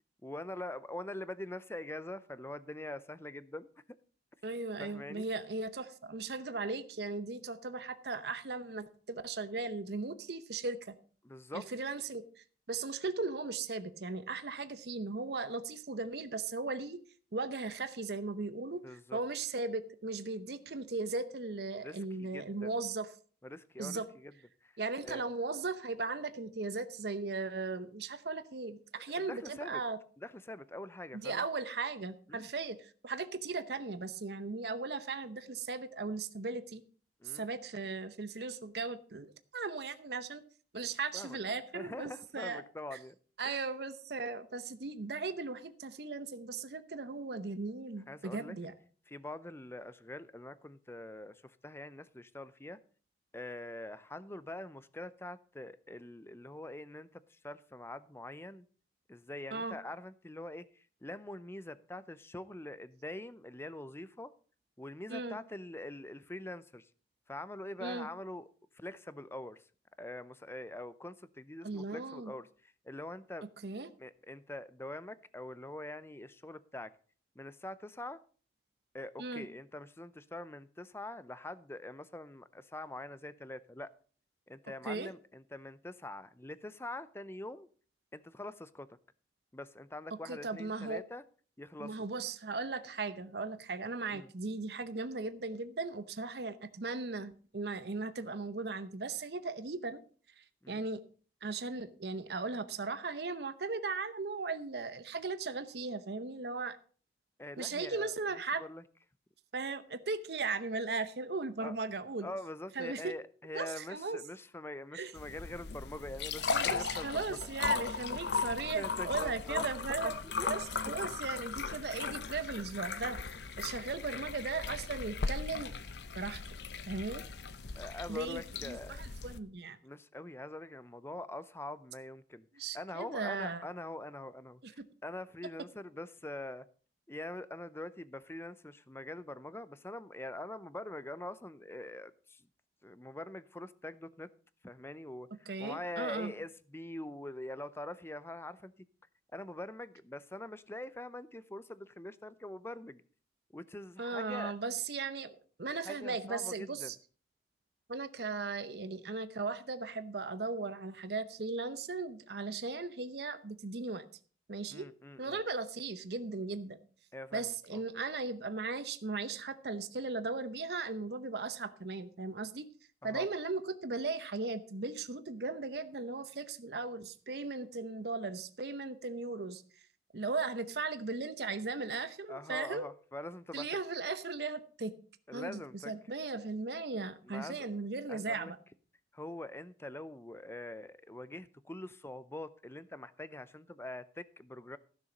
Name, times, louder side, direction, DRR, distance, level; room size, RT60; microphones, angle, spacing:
voice 1, 0.2-3.7 4.8-5.3 11.2-11.7 18.8-19.2 21.8-22.7 23.4-24.3 24.6-24.7 25.0-25.2 29.0-29.8 30.2-31.4 32.3-32.5 37.2-37.5 41.1-41.4 41.7-43.2 43.4-43.6 48.1-48.5 49.1-52.8 53.3-58.7 59.1-64.3 64.8-66.9 67.3-68.5 68.7-69.6 70.0-73.5 74.0-76.9 77.4-78.2 78.9-83.9 84.5-87.7 88.1-89.0 89.5-91.2 91.6-92.0 94.1-94.3 100.6-100.8 107.4-108.1 108.6-108.8 111.6-111.8 112.2-117.4 117.6-117.7 118.7-120.5 124.0-124.2 127.8-129.0 129.8-136.7 137.1-142.4 142.8-144.3 144.6-148.7 149.3-153.0 153.5-154.5 155.8-156.9 164.7-165.4 167.1-167.8 173.0-173.3 182.3-183.8 185.3-185.9 187.2-187.7 188.1-188.5 189.1-194.8, left 1 dB, 15° left, 15 dB, 0.6 m, -44 dB
voice 2, 4.4-10.9 11.5-17.0 17.3-23.1 23.8-24.0 24.8-30.0 31.1-36.8 37.2-40.4 40.7-42.6 42.9-43.0 43.4-48.7 59.5-59.8 65.1-65.4 67.8-68.1 71.6-72.3 73.6-73.9 79.2-79.4 84.8-85.1 90.2-91.0 91.8-100.0 100.4-101.0 101.4-106.8 107.6-108.6 109.5-112.3 112.8-113.1 113.5-114.2 114.9-115.1 116.5-120.1 120.5-123.2 123.6-125.7 126.2-126.4 126.9-127.2 128.1-129.8 132.6-133.6 134.6-134.7 145.5-146.3 154.0-157.0 157.9-164.0 164.5-164.9 165.2-166.8 167.3-172.7 173.0-179.6 180.1-182.9 183.5-184.9 185.3-188.6, right 3 dB, 65° right, 12 dB, 0.8 m, -37 dB
sound 1, 115.2-129.4, left 4 dB, 70° left, 0.7 m, -37 dB
15.0 x 6.9 x 5.1 m, 0.41 s
head